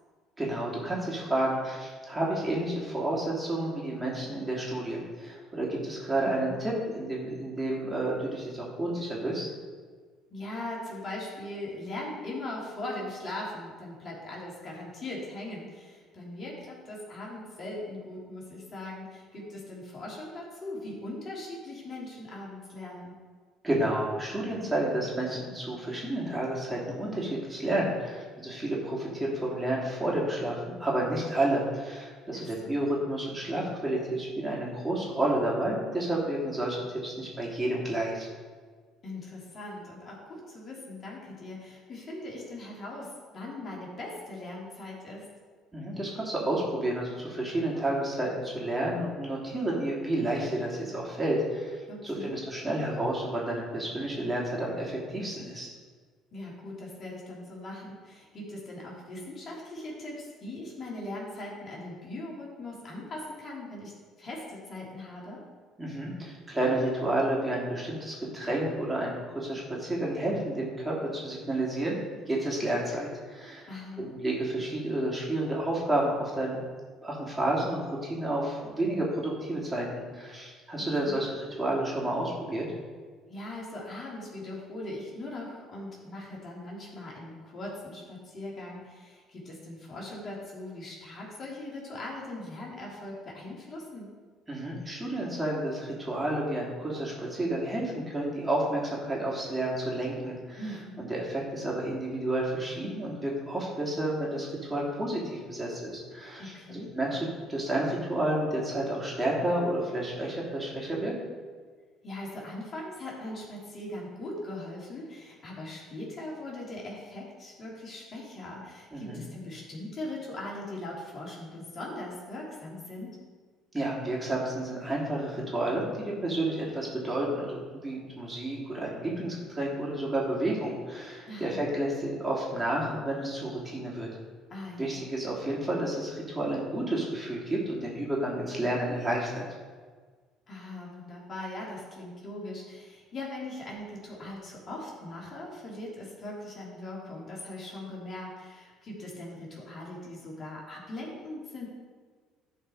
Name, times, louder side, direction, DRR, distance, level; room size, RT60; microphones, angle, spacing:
voice 1, 0.4-9.5 23.6-38.3 45.7-55.7 65.8-72.0 72.3-73.7 74.0-76.6 77.0-82.7 94.5-100.6 101.1-111.1 118.9-119.2 123.7-134.1 134.8-139.4, right 1 dB, 15° right, -4 dB, 3.1 m, -30 dB
voice 2, 6.2-6.5 10.3-23.1 32.3-32.8 39.0-45.2 51.9-52.4 56.3-63.9 64.2-65.4 73.7-74.1 81.0-81.2 83.3-94.1 100.6-101.1 106.4-106.9 112.0-123.2 131.3-131.7 134.5-135.0 140.5-151.7, left 1 dB, 40° left, -4 dB, 3.2 m, -40 dB
13.5 x 4.7 x 4.9 m, 1.6 s
hypercardioid pair, 55°, 0 cm